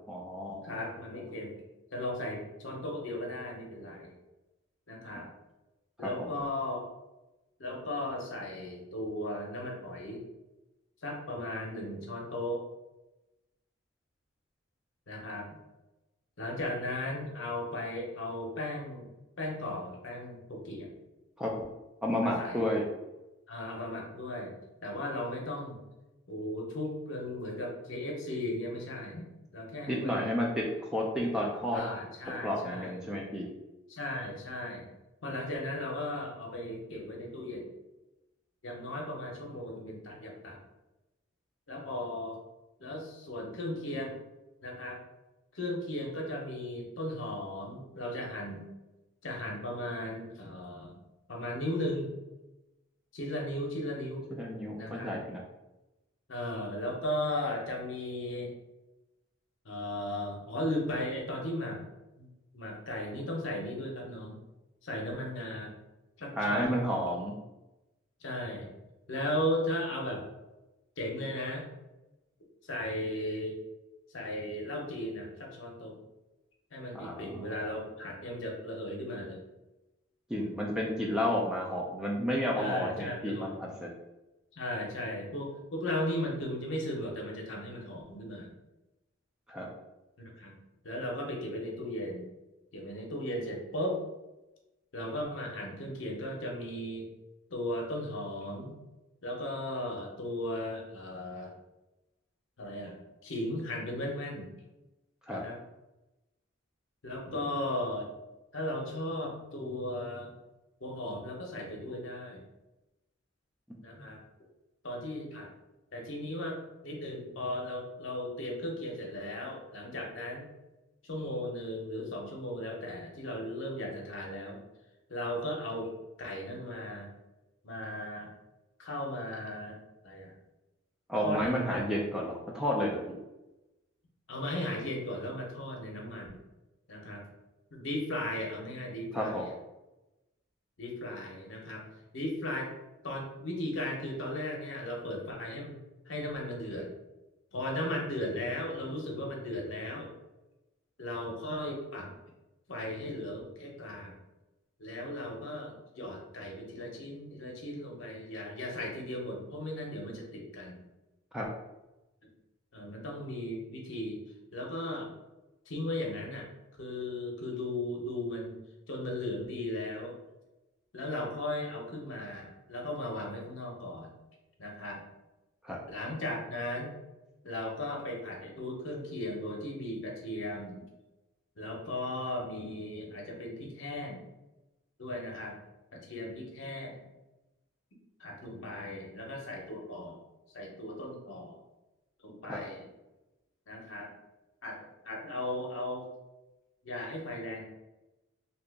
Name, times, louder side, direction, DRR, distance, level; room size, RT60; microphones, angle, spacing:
voice 1, 0.1-0.6 6.0-6.1 21.4-21.5 22.0-22.9 29.9-30.6 30.9-31.8 32.4-33.5 54.3-55.4 66.4-67.3 76.9-77.5 80.3-83.9 89.5-89.7 105.3-105.4 131.1-133.2 139.1-139.4 161.3-161.5 175.6-175.8 192.4-192.6, equal, 5° right, -3 dB, 0.3 m, -31 dB
voice 2, 0.6-1.6 1.9-4.1 4.9-5.3 6.0-6.9 7.6-10.2 11.0-12.6 15.1-15.5 16.4-19.1 19.4-20.9 22.4-22.6 23.5-24.5 24.8-25.8 26.3-30.3 31.7-33.1 33.9-34.9 35.2-37.7 38.6-40.6 41.7-42.4 42.8-44.2 44.6-45.0 45.5-48.7 49.2-51.0 51.3-52.1 53.1-54.3 54.7-55.1 56.3-58.5 59.6-61.8 62.2-62.3 62.5-64.4 64.8-65.7 66.2-66.8 68.2-68.7 69.1-70.2 71.0-71.7 72.6-73.6 74.1-76.0 76.7-79.4 82.6-83.7 84.5-88.5 90.2-90.5 90.8-92.2 92.7-94.0 94.9-97.1 97.5-98.7 99.2-101.5 102.6-103.0 103.2-104.5 105.3-105.6 107.0-108.1 108.5-110.3 110.8-112.4 113.8-114.2 114.8-115.5 115.9-120.5 121.0-124.6 125.1-125.9 126.2-127.1 127.6-128.3 128.8-129.8 130.0-130.3 131.2-131.9 134.3-136.4 136.9-137.3 137.7-139.5 140.8-141.9 142.1-142.7 143.0-145.8 146.1-146.9 147.5-150.1 151.0-152.1 152.7-154.1 154.8-160.8 162.7-164.2 164.5-165.1 165.7-166.5 166.8-168.6 168.9-170.2 170.9-174.1 174.6-175.0 175.9-177.0 177.4-180.9 181.6-184.2 185.0-185.6 185.9-187.1 188.2-190.2 190.5-191.6 192.2-192.9 193.7-194.1 194.6-196.1 196.8-197.6, left 1 dB, 65° left, 0 dB, 0.8 m, -36 dB
2.8 x 2.4 x 3.5 m, 0.99 s
head